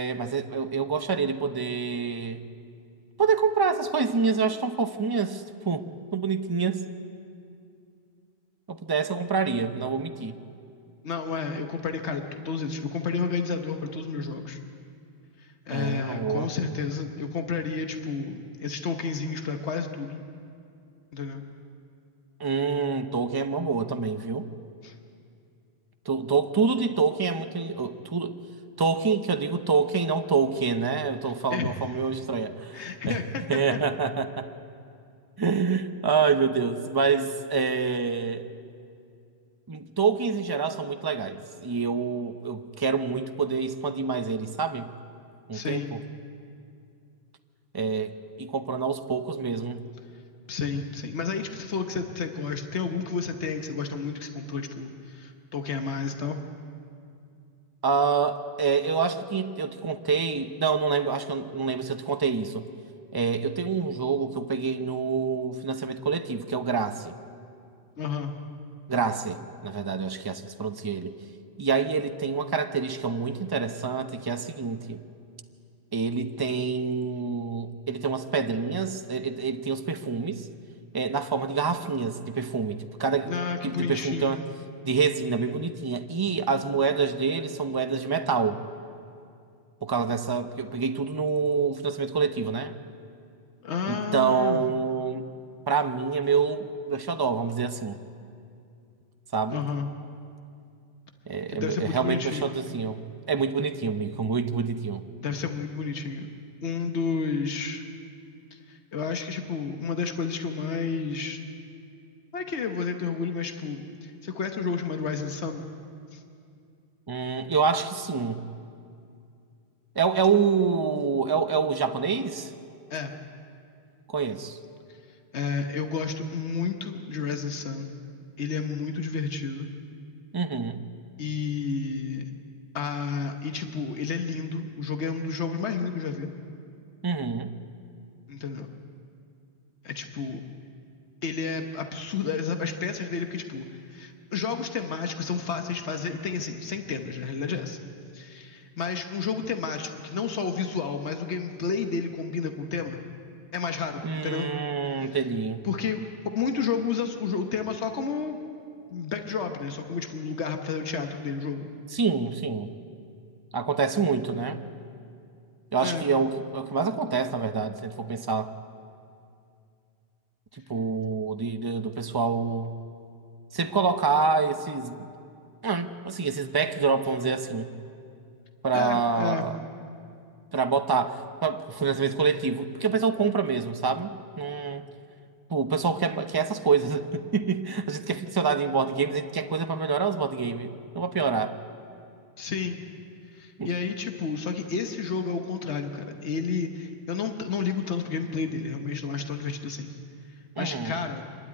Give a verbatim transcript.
É, mas eu, eu gostaria de poder... Poder comprar essas coisinhas, eu acho tão fofinhas, tipo, tão bonitinhas. Se eu pudesse, eu compraria, não vou mentir. Não, é, eu compraria, cara, todos eles. Eu compraria organizador pra todos os meus jogos. É, com certeza. Eu compraria, tipo, esses tokenzinhos pra quase tudo. Entendeu? Hum, token é uma boa também, viu? Tu, tu, tudo de token é muito... Tudo, token, que eu digo token, não token, né? Eu tô falando de uma forma meio estranha. Ai, meu Deus. Mas, é... tokens em geral são muito legais. E eu, eu quero muito poder expandir mais eles, sabe? Um Sim. tempo. É, e comprando aos poucos mesmo. Sim, sim. Mas aí, tipo, você falou que você, você gosta. Tem algum que você tem que você gosta muito, que você comprou, tipo, token a mais e tal? Uh, é, eu acho que eu te contei. Não, não lembro. Acho que eu não lembro se eu te contei isso. É, eu tenho um jogo que eu peguei no financiamento coletivo, que é o Grace. Uhum. Grace, na verdade, eu acho que é assim que se pronuncia ele. E aí ele tem uma característica muito interessante, que é a seguinte. Ele tem. Ele tem umas pedrinhas, ele, ele tem os perfumes é, na forma de garrafinhas de perfume. Tipo, cada ah, tipo de perfume tem uma, de resina bem bonitinha. E as moedas dele são moedas de metal. Por causa dessa. Eu peguei tudo no financiamento coletivo, né? Ah. Então, pra mim é meu, meu xodó, vamos dizer assim. Sabe? Uhum. É, é, é realmente meu xodózinho. É muito bonitinho, Mico, muito bonitinho. Deve ser muito bonitinho. Um dos... Eu acho que, tipo, uma das coisas que eu mais... Não é que você tem orgulho, mas, tipo... Você conhece um jogo chamado Rising Sun? Hum, eu acho que sim. É, é, o, é, o, é o japonês? É. Conheço. É, eu gosto muito de Rising Sun. Ele é muito divertido. Uhum. E... Ah, e tipo, ele é lindo. O jogo é um dos jogos mais lindos que eu já vi. Uhum. Entendeu? É tipo, ele é absurdo. As, as peças dele, porque tipo, jogos temáticos são fáceis de fazer. Tem assim, centenas, na realidade é essa. Mas um jogo temático, que não só o visual, mas o gameplay dele combina com o tema, é mais raro, hum, entendeu? Entendi. Porque muito jogo usa o, o tema só como backdrop, né? Só como tipo um lugar pra fazer o teatro dele, o jogo. Sim, sim. Acontece muito, né? Eu acho é. que é o, é o que mais acontece, na verdade, se a gente for pensar. Tipo, de, de, do pessoal sempre colocar esses. Assim, esses backdrops, vamos dizer assim. Pra. É, é. Pra botar. Pra financiamento coletivo. Porque o pessoal compra mesmo, sabe? Hum, o pessoal quer, quer essas coisas. A gente quer ficcionado em board games, a gente quer coisa pra melhorar os board games, não pra piorar. Sim. E aí, tipo, só que esse jogo é o contrário, cara. Ele. Eu não, não ligo tanto pro gameplay dele, realmente não acho tão divertido assim. Mas, uhum. cara.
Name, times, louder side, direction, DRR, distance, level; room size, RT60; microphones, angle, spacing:
voice 1, 0.0-2.4 3.2-5.9 6.1-6.9 8.7-10.4 15.7-16.5 22.4-24.5 26.1-28.4 28.8-33.2 33.5-34.5 35.4-38.5 39.7-44.9 45.5-46.0 47.7-48.1 48.4-49.8 57.8-62.6 63.1-67.1 68.9-71.1 71.6-75.0 75.9-80.5 80.9-83.3 83.6-84.4 84.8-88.6 89.8-92.7 93.9-95.3 95.7-98.0 99.3-99.6 101.3-103.0 103.3-105.0 117.1-118.5 119.9-122.5 124.1-124.6 130.3-130.8 137.0-137.5 154.0-155.7 161.9-162.7 163.5-164.6 165.7-168.5 170.6-172.7 173.5-175.1 175.6-177.7 178.6-179.6 180.5-184.8 185.5-191.6 193.6-193.7 200.6-201.0, right 5 dB, 25° right, 8 dB, 0.7 m, -27 dB
voice 2, 11.0-14.6 15.4-20.2 21.1-21.4 24.8-24.9 31.2-31.8 32.7-33.8 45.5-45.9 50.5-56.4 68.0-68.3 83.3-84.3 93.6-94.6 99.5-99.9 101.5-102.5 105.2-106.3 106.6-107.8 108.5-111.4 112.3-115.7 116.1-116.2 122.9-123.1 125.3-127.9 128.4-129.7 131.2-132.3 132.7-136.3 138.3-138.7 139.8-140.4 141.2-147.8 148.1-153.0 153.5-154.5 155.0-155.2 155.6-156.0 156.3-158.4 158.9-161.7 165.8-166.0 178.7-179.5 192.4-192.8 193.3-200.0 200.6-201.2, left 5 dB, 85° left, 5 dB, 1.3 m, -31 dB
25.5 x 12.0 x 9.7 m, 2.4 s
omnidirectional pair, 1.1 m